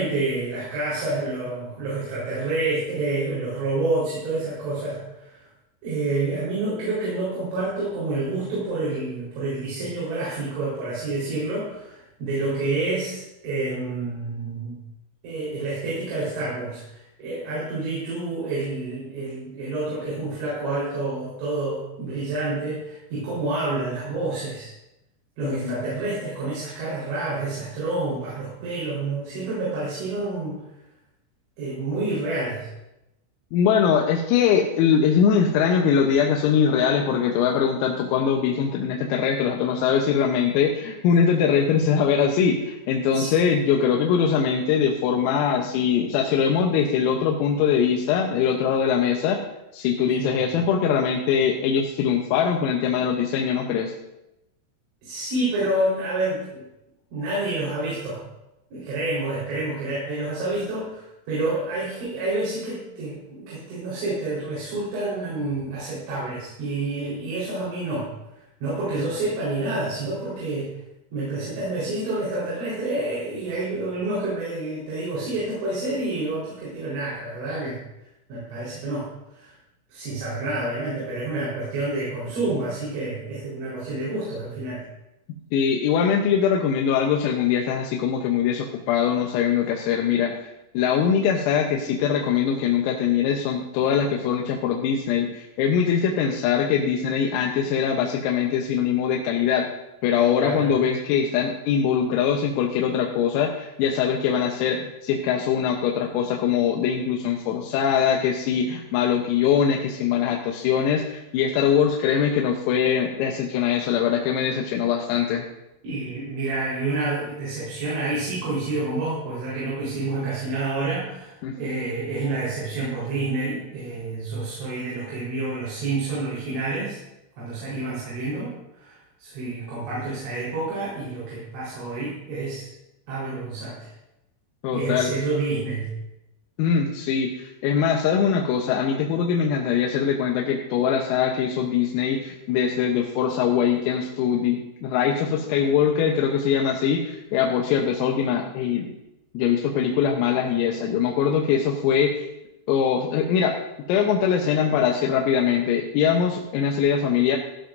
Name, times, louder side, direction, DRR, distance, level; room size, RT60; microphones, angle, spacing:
voice 1, 0.0-5.5 5.8-14.8 15.2-24.7 25.4-30.6 31.6-32.7 43.1-43.3 50.2-50.4 55.0-56.6 57.1-58.2 58.7-68.1 68.6-70.7 71.1-77.8 78.3-79.5 79.9-84.9 100.4-100.7 115.8-127.0 127.4-132.7 133.1-133.9 134.7-135.9, right 2 dB, 65° right, -7 dB, 6.6 m, -28 dB
voice 2, 25.4-25.8 33.5-49.4 49.7-53.9 85.5-99.7 100.0-115.5 121.4-121.6 134.6-135.1 136.6-148.9 149.4-152.3 152.7-153.6 153.9-157.4, left 7 dB, 85° left, 1 dB, 3.6 m, -22 dB
15.5 x 15.5 x 2.6 m, 0.90 s
omnidirectional pair, 6.0 m